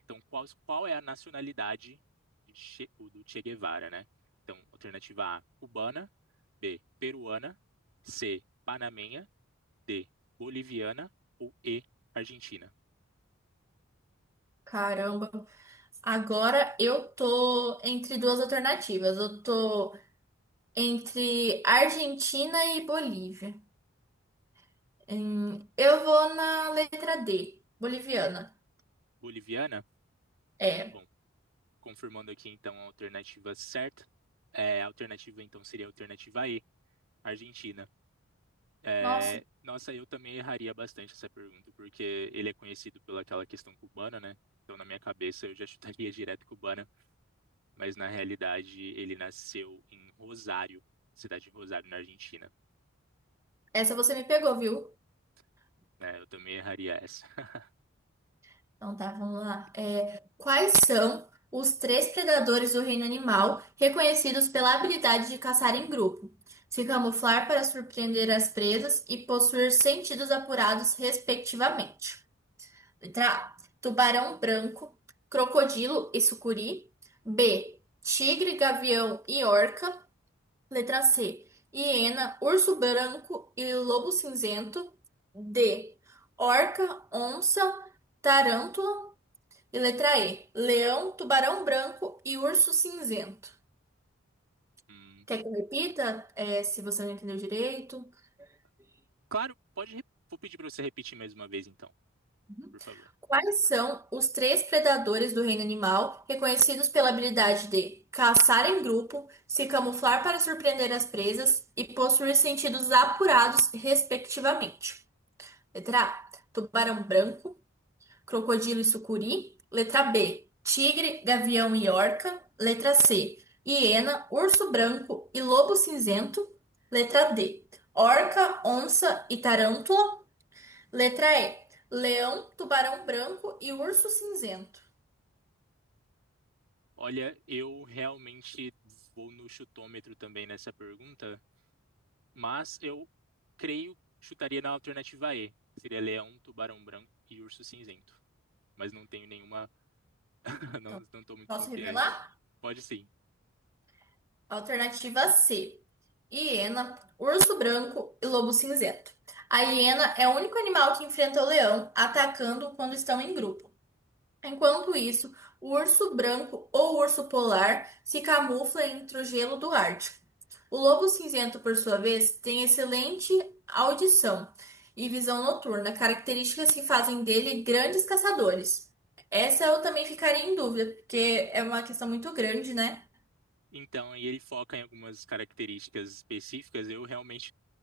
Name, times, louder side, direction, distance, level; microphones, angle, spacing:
voice 1, 0.1-2.0 2.5-4.0 4.5-5.4 5.7-6.1 6.6-7.6 8.0-8.4 8.7-9.3 9.9-10.0 10.4-11.1 11.4-11.8 12.1-12.7 29.2-29.8 30.9-31.0 31.8-34.0 34.5-36.6 37.2-37.9 38.8-44.4 44.7-46.9 47.8-50.8 51.2-52.5 56.0-57.7 94.9-95.3 99.3-100.0 100.4-101.9 102.7-103.1 137.0-141.4 142.3-143.1 143.6-143.9 144.2-145.5 145.8-148.0 148.8-149.7 150.4-152.2 152.6-153.1 183.7-187.5, right 4 dB, 90° right, 3.3 m, -38 dB
voice 2, 14.7-15.4 16.0-20.0 20.8-23.5 25.1-27.5 27.8-28.5 30.6-30.9 39.0-39.3 53.7-54.9 58.8-61.3 61.5-66.3 66.7-72.2 73.0-73.5 73.8-74.9 75.3-76.8 77.3-77.8 78.0-80.0 80.7-81.4 81.7-84.9 85.4-85.9 86.4-87.9 88.2-89.1 89.7-93.3 95.3-98.1 102.6-102.7 103.3-115.0 115.4-116.3 116.5-117.5 118.3-123.4 123.7-126.5 126.9-127.6 127.9-130.2 130.6-131.6 131.9-134.7 151.5-152.2 154.5-155.7 156.3-159.0 159.3-163.6 164.4-170.2 170.7-178.8 179.3-183.0, right 2 dB, 15° right, 0.8 m, -27 dB
head